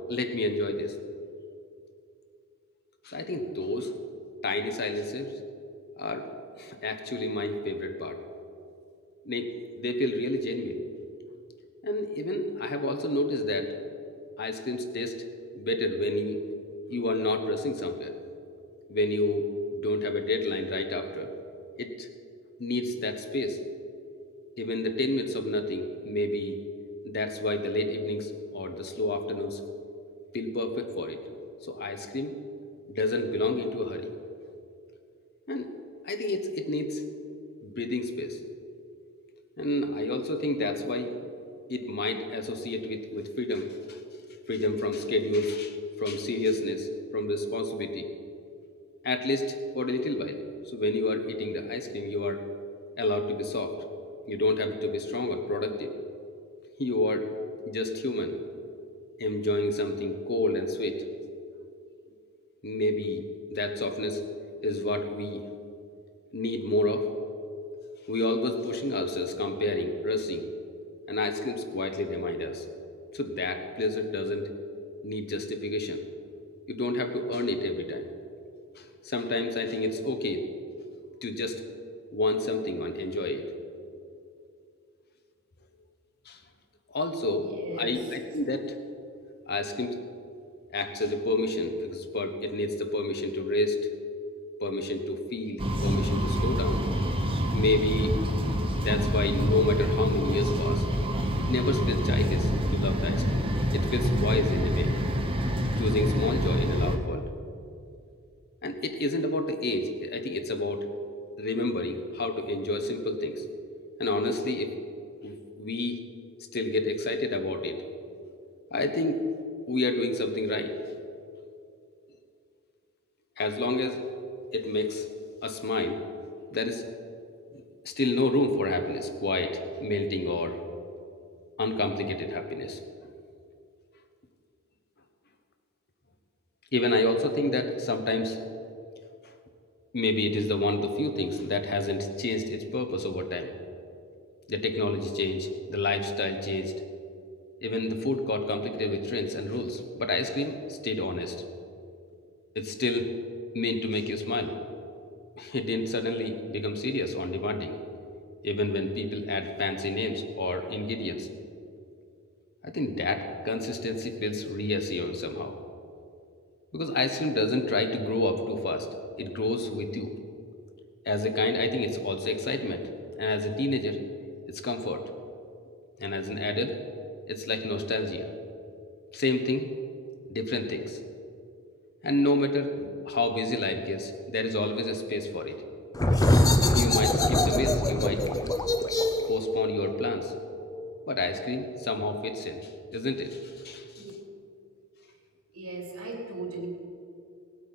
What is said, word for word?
Let me enjoy this. So I think those tiny silences are actually my favorite part. They, they feel really genuine. And even I have also noticed that ice creams taste better when you, you are not rushing somewhere, when you don't have a deadline right after. It needs that space. Even the ten minutes of nothing, maybe that's why the late evenings or the slow afternoons feel perfect for it. So ice cream doesn't belong into a hurry. And I think it's, it needs breathing space. And I also think that's why it might associate with, with freedom. Freedom from schedules, from seriousness, from responsibility. At least for a little while. So when you are eating the ice cream, you are allowed to be soft. You don't have to be strong or productive. You are just human, enjoying something cold and sweet. Maybe that softness is what we need more of. We always pushing ourselves, comparing, rushing, and ice creams quietly remind us. So that pleasure doesn't need justification. You don't have to earn it every time. Sometimes I think it's okay to just want something and enjoy it. Also, I, I Yes. think that ice cream acts as a permission because per- it needs the permission to rest, permission to feel, permission to slow down. Maybe that's why no matter how many years pass, it never feels childish to love the ice cream. It feels wise in a way, choosing small joy in a loud world. And it isn't about the age, I think it's about remembering how to enjoy simple things. And honestly, if we still get excited about it, I think we are doing something right. As long as it makes us smile, there is still no room for happiness, quiet, melting, or uncomplicated happiness. Even I also think that sometimes maybe it is the one of the few things that hasn't changed its purpose over time. The technology changed, the lifestyle changed, even the food got complicated with trends and rules, but ice cream stayed honest. It's still meant to make you smile. It didn't suddenly become serious or demanding, even when people add fancy names or ingredients. I think that consistency feels reassuring somehow. Because ice cream doesn't try to grow up too fast, it grows with you. As a kind, I think it's also excitement, and as a teenager, it's comfort, and as an adult, it's like nostalgia. Same thing, different things. And no matter how busy life gets, there is always a space for it. You might skip the meals, you might postpone your plans, but ice cream somehow fits in, isn't it? Yes, I totally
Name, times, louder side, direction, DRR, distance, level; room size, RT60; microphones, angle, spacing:
voice 1, 0.1-1.0 3.0-3.9 4.4-5.4 6.0-6.3 6.6-8.2 9.2-10.8 11.8-13.7 14.4-15.1 15.5-16.4 16.9-18.1 18.9-21.3 21.8-22.1 22.6-23.6 24.6-26.6 27.0-29.6 30.3-31.2 31.6-32.4 32.9-34.1 35.5-35.7 36.0-37.0 37.6-38.4 39.6-41.1 41.7-44.0 44.5-48.1 49.0-52.4 53.0-53.8 54.3-55.9 56.8-57.3 57.7-58.7 59.2-61.1 62.6-64.2 64.6-65.5 66.3-67.1 68.1-70.5 71.1-72.7 73.1-74.5 75.0-76.0 76.7-78.1 78.8-80.4 81.2-81.6 82.1-83.5 86.3-86.4 86.9-88.7 89.5-90.0 90.7-93.8 94.6-96.8 97.5-98.2 98.7-100.8 101.4-104.9 105.8-107.3 108.6-110.9 111.4-113.4 114.0-114.7 115.2-116.0 116.5-117.8 118.7-119.2 119.7-120.8 123.4-124.1 124.5-125.1 125.4-126.0 126.5-126.8 127.5-130.6 131.6-132.8 136.7-138.4 139.9-143.5 144.5-146.7 147.6-151.4 152.5-153.1 153.5-154.5 155.4-157.8 158.4-161.3 162.6-165.6 166.7-168.9 169.2-170.1 171.0-172.9 173.2-174.0 174.5-175.0 176.0-176.7 177.3-178.3 179.1-179.7 180.3-181.0 182.0-185.6 186.6-188.2 189.3-190.3 191.1-194.0, left 2 dB, 45° left, 7 dB, 1.1 m, -29 dB
voice 2, 87.4-88.0 194.0-194.1 195.5-196.7, right 2 dB, 85° right, 1 dB, 3.0 m, -37 dB
sound 1, 95.6-107.0, equal, 25° right, 0.9 m, -27 dB
sound 2, 185.9-191.3, left 1 dB, 15° left, 0.6 m, -25 dB
18.5 x 8.2 x 5.5 m, 2.4 s
head